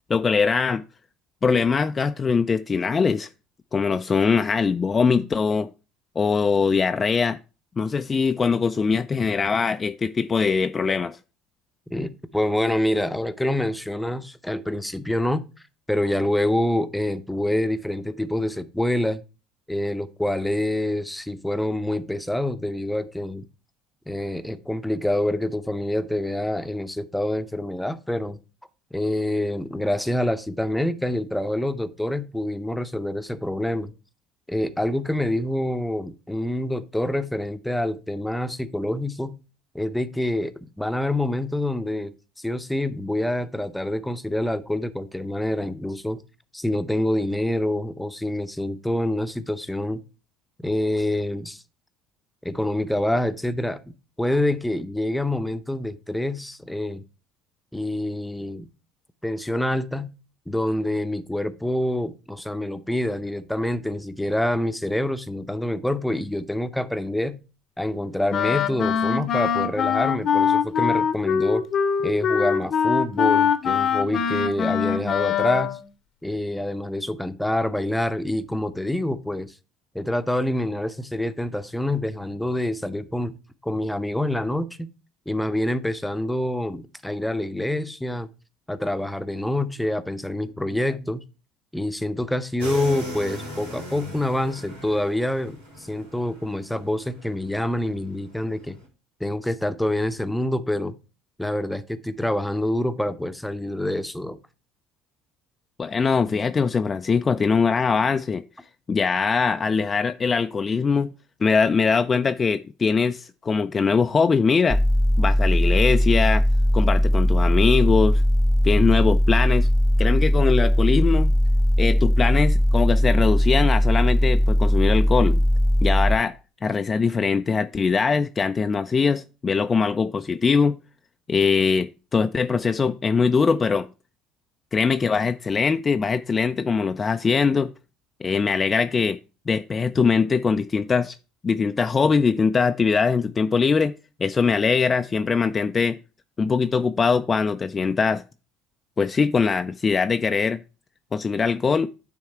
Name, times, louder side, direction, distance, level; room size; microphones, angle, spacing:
voice 1, 0.1-0.8 1.4-3.3 3.7-5.7 6.2-7.4 7.8-11.2 105.8-108.4 108.9-111.1 111.4-114.8 115.2-116.4 116.7-118.2 118.6-119.7 120.0-121.3 121.8-125.4 125.8-126.4 126.6-130.8 131.3-133.9 134.7-137.7 138.2-139.2 139.5-141.2 141.4-143.9 144.2-146.0 146.4-148.2 149.0-150.6 151.1-151.9, left 5 dB, 25° left, 0.3 m, -22 dB
voice 2, 11.9-15.4 15.9-19.2 19.7-23.4 24.1-28.4 28.9-33.9 34.5-39.4 39.7-46.2 46.5-50.0 50.6-51.6 52.4-53.8 54.2-57.0 57.7-58.7 59.2-60.1 60.5-67.4 67.8-71.7 72.0-75.8 76.2-79.5 79.9-83.4 83.6-84.9 85.3-88.3 88.7-91.2 91.7-98.8 99.2-100.9 101.4-104.4, left 1 dB, 5° left, 0.7 m, -26 dB
Wind instrument woodwind instrument, 68.3-75.8, left 7 dB, 45° left, 0.7 m, -23 dB
sound 1, 92.6-98.8, left 1 dB, 80° right, 3.0 m, -39 dB
sound 2, 114.7-126.1, equal, 25° right, 1.2 m, -19 dB
9.6 x 3.5 x 4.5 m
figure-of-eight pair, 65°, 0 cm